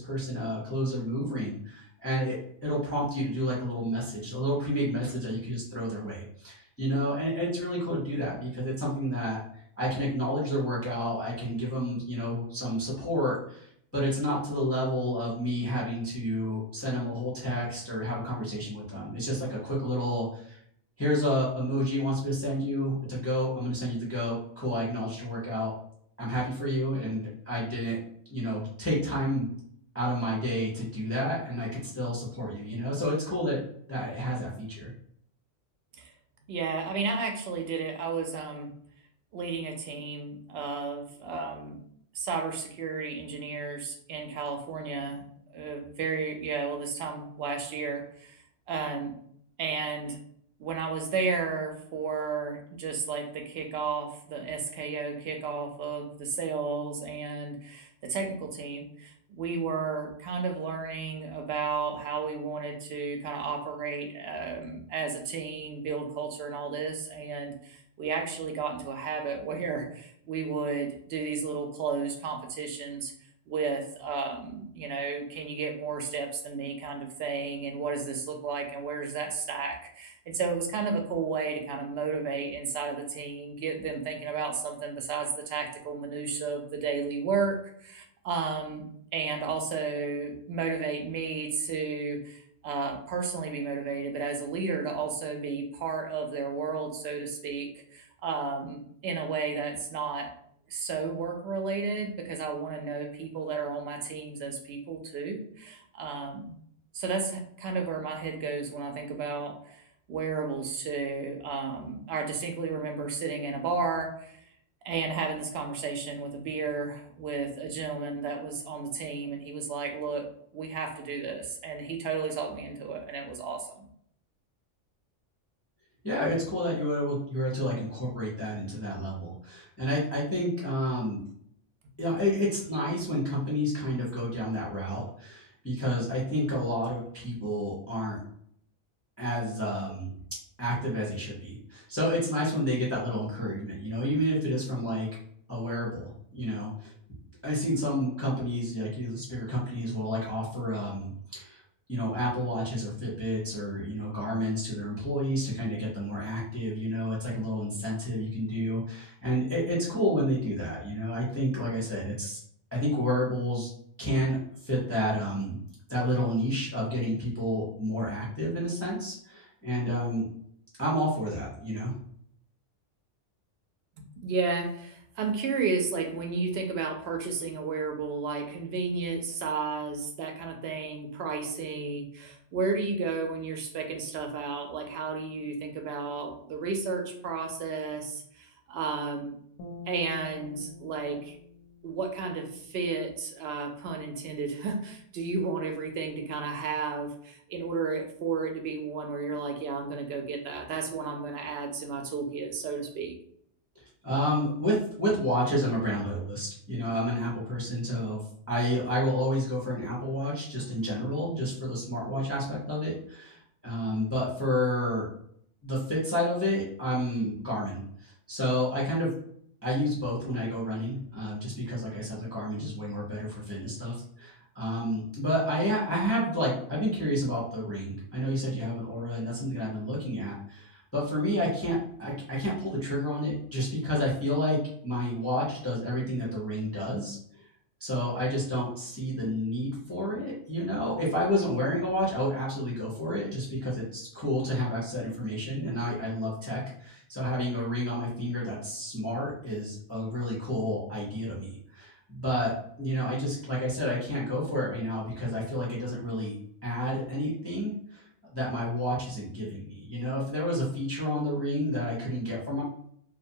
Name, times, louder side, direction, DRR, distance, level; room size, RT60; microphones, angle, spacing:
voice 1, 0.0-2.4 2.6-9.4 9.8-20.6 21.0-25.7 26.2-28.0 28.3-29.5 29.9-34.9 126.0-131.2 132.0-138.2 139.2-140.1 140.6-145.1 145.5-146.9 147.4-151.6 151.9-162.4 162.7-163.7 164.0-164.4 164.6-165.6 165.9-170.3 170.8-171.9 203.8-208.2 208.5-215.1 215.6-219.1 219.6-234.6 234.8-237.2 237.8-252.5 252.8-256.3 256.6-258.1 258.3-262.6, equal, 15° left, -5 dB, 0.5 m, -30 dB
voice 2, 36.5-38.7 39.3-41.8 42.1-45.2 45.5-48.4 48.7-49.1 49.6-50.2 50.6-73.1 73.5-88.8 89.1-100.3 100.7-106.6 106.9-114.3 114.8-120.3 120.5-123.7 174.0-189.4 189.9-191.4 191.8-203.1, right 5 dB, 65° right, 3 dB, 0.7 m, -33 dB
sound 1, 189.6-192.9, left 4 dB, 85° left, 1.0 m, -47 dB
2.5 x 2.1 x 2.6 m, 0.65 s
omnidirectional pair, 1.3 m